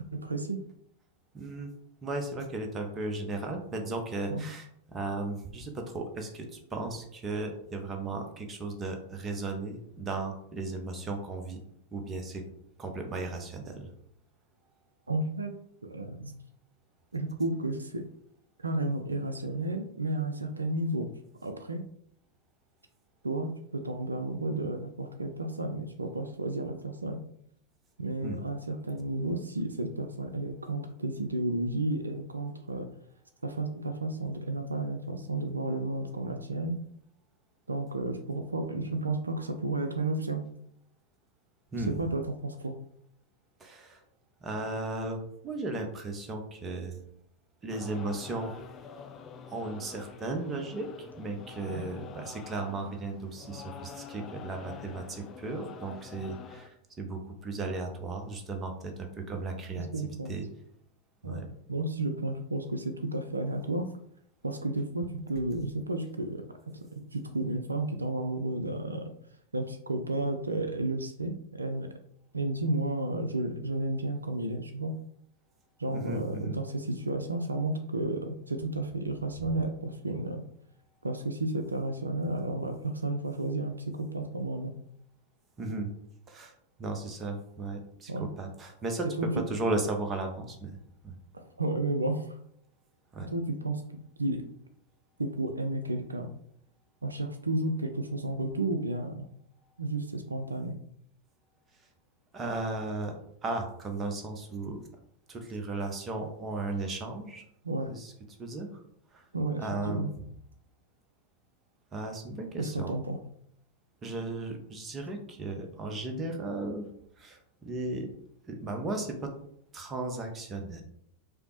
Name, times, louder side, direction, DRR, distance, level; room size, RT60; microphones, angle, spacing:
voice 1, 0.1-0.6 4.3-4.4 15.1-15.5 15.8-16.4 17.1-18.0 18.6-21.1 21.4-21.8 23.2-27.2 28.0-32.9 33.4-36.8 37.7-40.4 41.8-42.8 51.7-51.9 59.8-60.4 61.2-61.4 61.7-63.9 64.4-66.4 67.1-69.1 69.5-71.9 72.3-75.0 75.8-80.4 81.0-84.7 88.1-88.3 89.2-89.3 91.3-92.3 93.3-93.8 94.2-94.4 95.2-96.3 97.0-99.3 99.8-100.8 107.6-107.9 109.3-110.1 112.6-113.2, right 2 dB, 80° right, 6 dB, 0.3 m, -32 dB
voice 2, 1.3-1.7 2.0-11.6 11.9-12.4 12.8-13.9 28.2-28.4 41.7-41.9 43.6-44.0 44.4-47.0 47.6-48.5 49.5-59.9 60.3-60.4 61.2-61.5 75.9-76.6 85.6-85.9 86.3-86.5 86.8-90.8 91.0-91.1 93.1-93.3 102.3-103.1 103.4-104.8 105.3-107.4 107.9-108.1 108.4-108.8 109.1-109.2 109.6-110.1 111.9-112.9 114.0-116.9 117.2-118.1 118.5-119.3 119.7-120.8, right 2 dB, 20° right, 4 dB, 0.7 m, -35 dB
sound 1, 47.7-56.7, left 7 dB, 30° left, 0.3 m, -47 dB
4.9 x 2.0 x 2.9 m, 0.70 s
figure-of-eight pair, 90°, 0 cm